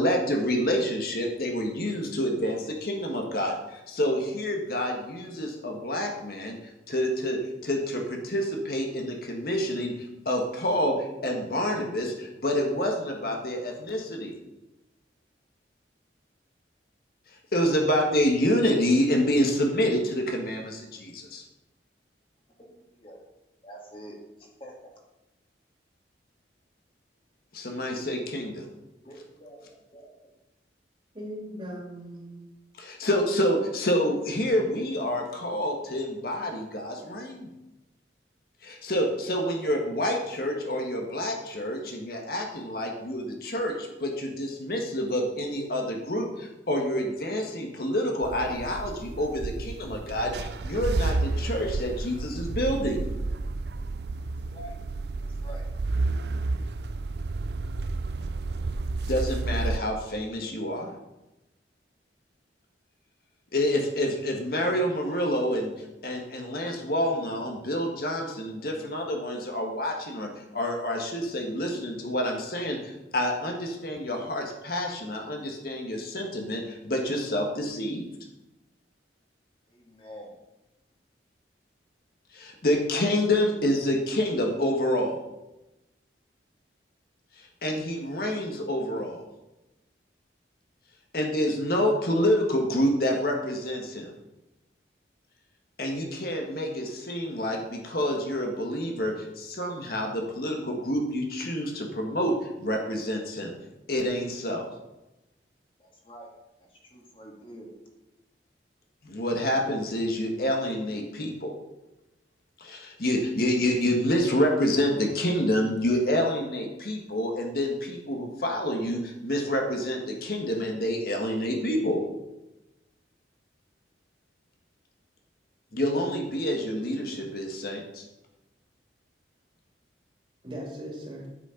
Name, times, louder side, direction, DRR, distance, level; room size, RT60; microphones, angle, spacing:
voice 1, 0.0-14.3 17.5-21.4 27.5-28.6 32.8-37.5 38.6-53.0 59.1-60.9 63.5-65.7 66.0-78.1 82.3-85.2 87.4-89.2 91.1-94.1 95.8-103.5 103.9-104.7 109.0-111.6 112.6-122.0 125.7-128.0, equal, 55° left, 2 dB, 1.6 m, -28 dB
voice 2, 23.6-24.9 29.1-30.3 54.5-54.8 55.2-55.7 79.7-80.4 105.8-106.3 106.6-107.7, equal, 30° left, -1 dB, 2.1 m, -46 dB
voice 3, 31.1-32.5 130.4-131.3, equal, 30° right, -2 dB, 2.8 m, -38 dB
sound 1, 48.2-59.8, right 3 dB, 65° right, 0.5 m, -31 dB
9.7 x 8.4 x 5.1 m, 0.98 s
head